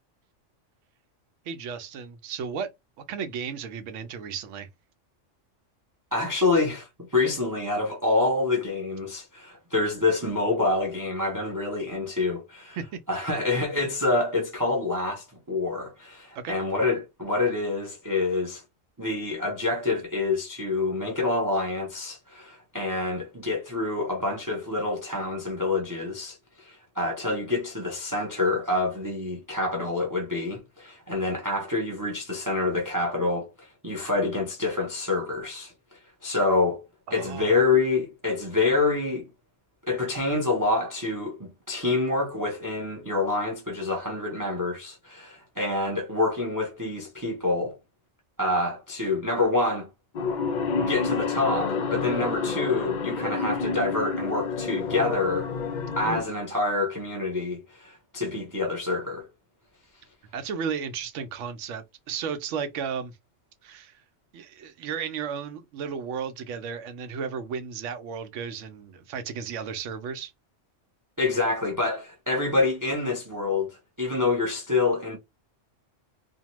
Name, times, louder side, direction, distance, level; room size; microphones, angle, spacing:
voice 1, 1.5-2.7 3.0-4.7 12.8-13.0 16.3-16.5 37.1-37.5 60.3-63.2 63.6-64.0 64.3-70.3, right 6 dB, 75° right, 0.9 m, -34 dB
voice 2, 6.1-12.8 13.1-18.6 19.0-35.7 36.2-36.9 37.1-39.3 39.9-41.4 41.7-47.8 48.4-49.9 50.8-55.5 56.0-59.3 71.2-75.2, left 3 dB, 25° right, 0.4 m, -27 dB
sound 1, 50.1-56.2, left 4 dB, 70° left, 0.4 m, -29 dB
2.7 x 2.1 x 2.9 m
omnidirectional pair, 1.3 m